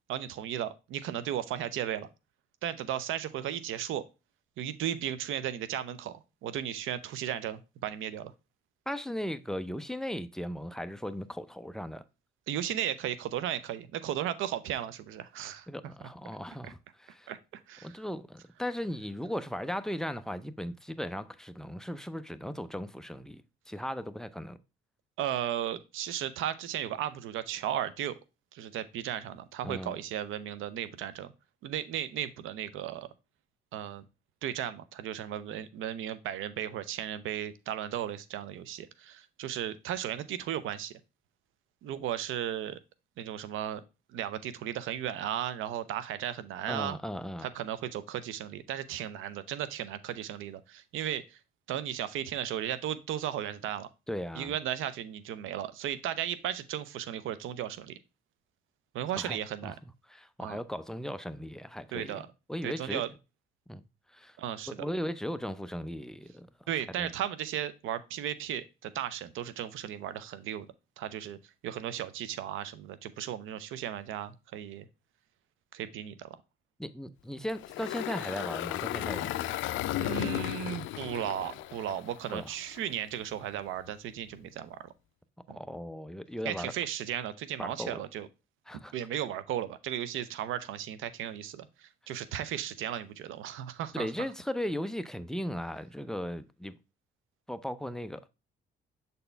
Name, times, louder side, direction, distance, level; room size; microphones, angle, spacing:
voice 1, 0.1-2.1 2.6-4.0 4.6-6.1 6.4-8.3 12.5-15.7 16.0-16.1 16.6-16.7 17.3-18.0 25.2-28.1 28.5-31.3 31.6-33.1 33.7-34.0 34.4-40.9 41.8-42.8 43.2-43.8 44.1-47.0 47.4-51.4 51.7-53.9 54.3-57.9 58.9-59.8 60.4-60.6 61.9-62.3 62.6-63.1 64.4-64.8 66.7-70.7 71.0-71.4 71.6-74.9 75.7-76.4 80.0-84.9 85.5-85.6 86.4-88.3 88.9-94.1, right 11 dB, 85° right, 0.7 m, -35 dB
voice 2, 8.9-12.0 15.7-17.3 17.8-23.4 23.7-24.6 29.6-30.0 46.7-47.5 54.1-54.6 59.2-62.2 62.5-63.0 63.7-63.8 64.1-64.4 64.8-66.5 67.0-67.1 76.8-79.5 82.3-82.5 85.5-86.7 87.6-88.1 88.7-88.9 93.9-96.8 97.5-98.3, equal, 5° left, 0.6 m, -37 dB
Engine, 77.5-82.8, left 14 dB, 80° left, 0.4 m, -35 dB
6.7 x 4.2 x 3.3 m
cardioid pair, 90°, 20 cm